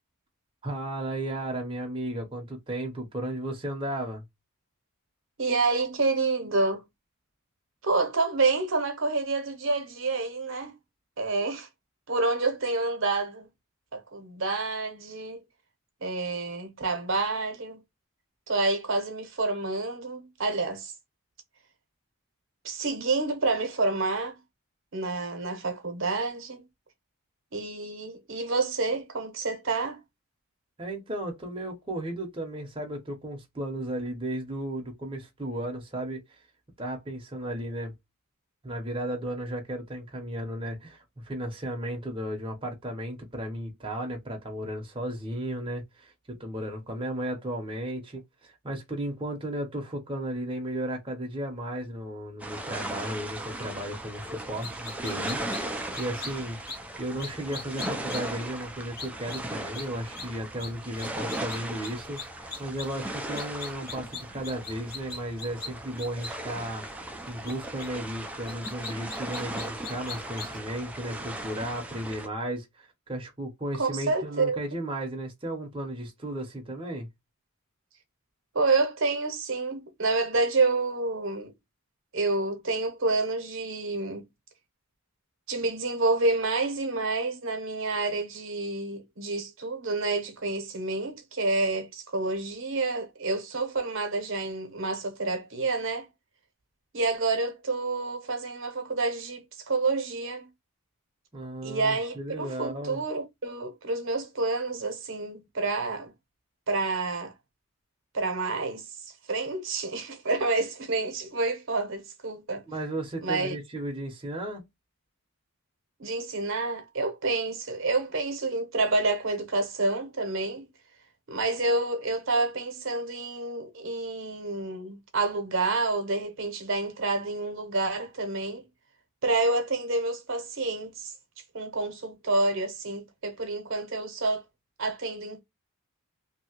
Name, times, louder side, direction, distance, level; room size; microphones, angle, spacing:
voice 1, 0.6-4.2 30.8-36.2 36.8-37.9 38.6-56.6 57.0-66.8 67.3-77.1 101.3-103.0 112.7-114.6, right 1 dB, 25° right, 0.7 m, -34 dB
voice 2, 5.4-6.8 7.8-10.7 11.2-11.7 12.1-13.5 13.9-15.4 16.0-17.8 18.5-20.9 22.6-24.4 24.9-26.6 27.5-30.0 73.8-74.6 78.5-81.5 82.1-84.2 85.5-96.1 96.9-100.5 101.6-106.1 106.7-107.3 108.1-112.6 113.2-113.5 116.0-120.7 121.3-128.6 129.2-131.1 131.5-134.4 134.8-135.4, right 3 dB, 60° right, 0.8 m, -28 dB
sound 1, 52.4-72.3, right 1 dB, 5° right, 0.3 m, -37 dB
sound 2, 54.6-55.6 55.9-56.3 56.7-56.8 57.2-58.2 59.0-59.4 59.7-59.8 60.2-60.3 60.6-60.7 61.0-61.6 61.8-61.9 62.2-62.9 63.3-65.7 66.0-66.3 67.5-67.6 67.8-67.9 68.5-70.6, left 4 dB, 45° left, 1.1 m, -38 dB
2.8 x 2.7 x 2.8 m
head